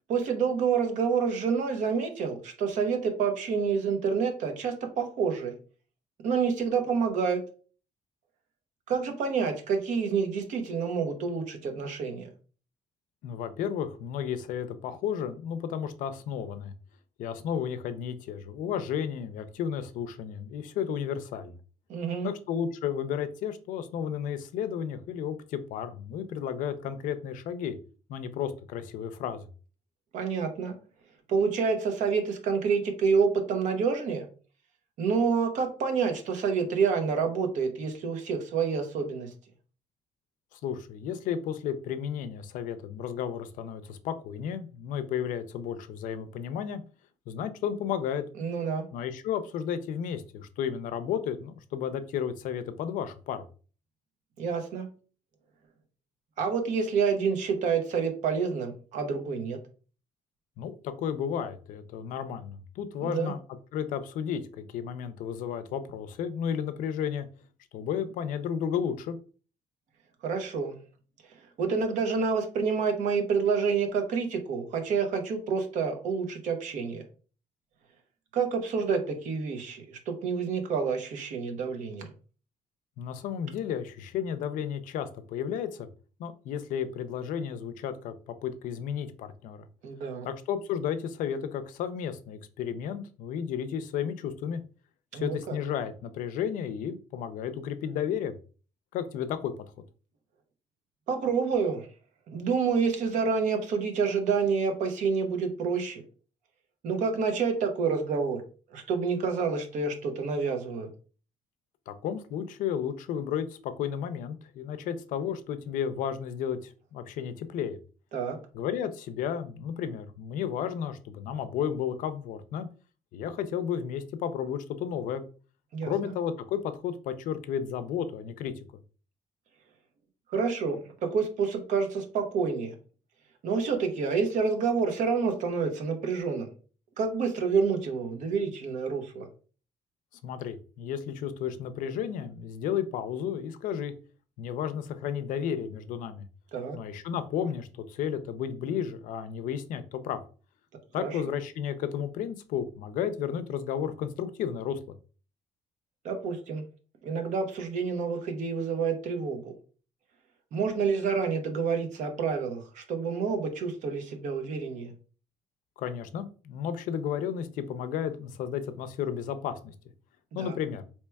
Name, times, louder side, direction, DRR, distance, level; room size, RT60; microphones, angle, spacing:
voice 1, 0.1-5.5 6.2-7.4 8.9-12.3 21.9-22.3 30.1-30.8 31.3-34.3 35.0-39.3 48.4-48.8 54.4-54.9 56.4-59.6 63.0-63.3 70.2-70.8 71.6-77.0 78.3-82.1 89.8-90.3 95.1-95.6 101.1-101.9 102.3-106.0 106.8-108.4 108.7-110.9 118.1-118.4 125.7-126.1 130.3-132.7 133.4-136.5 137.0-139.3 146.5-146.8 151.0-151.1 156.0-156.6 157.0-159.5 160.5-164.9 170.3-170.6, right 5 dB, 70° right, 5 dB, 0.8 m, -28 dB
voice 2, 13.2-16.7 17.2-21.6 22.2-27.8 28.1-29.4 40.5-46.8 47.3-48.2 48.9-53.4 60.6-63.4 63.7-67.3 67.7-69.2 83.0-85.9 86.2-89.6 90.2-94.6 95.1-98.3 98.9-99.5 111.9-117.8 118.5-122.7 123.1-125.2 125.9-128.5 140.2-143.9 144.4-146.2 146.7-150.2 150.9-154.8 165.8-169.7 170.3-170.8, left 8 dB, 80° left, 10 dB, 0.4 m, -33 dB
4.4 x 2.9 x 2.2 m, 0.39 s
cardioid pair, 165°, 13 cm